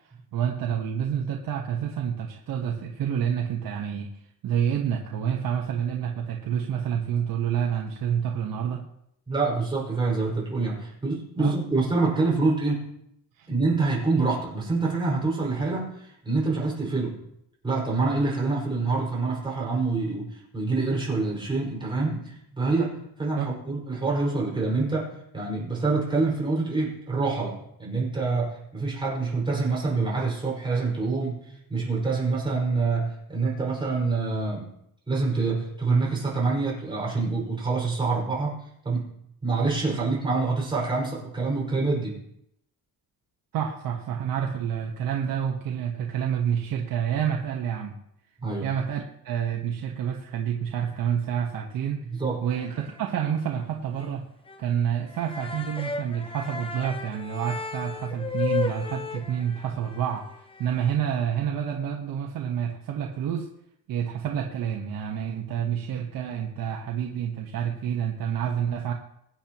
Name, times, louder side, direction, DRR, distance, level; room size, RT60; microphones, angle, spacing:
voice 1, 0.3-4.1 4.4-8.9 11.4-11.6 13.4-13.5 23.3-23.5 43.5-48.0 48.6-52.1 52.4-54.2 54.6-63.5 63.9-68.9, right 8 dB, 60° right, 0 dB, 1.3 m, -28 dB
voice 2, 9.3-12.8 13.5-17.2 17.6-34.7 35.1-38.6 38.8-39.1 39.4-42.2 48.4-48.7 52.0-52.5, right 3 dB, 15° right, -4 dB, 5.3 m, -26 dB
sound 1, 52.5-53.2 53.4-53.5 54.0-54.1 54.5-54.6 55.0-61.0, left 6 dB, 15° left, 0.6 m, -35 dB
23.5 x 8.6 x 3.0 m, 0.76 s
cardioid pair, 165°, 37 cm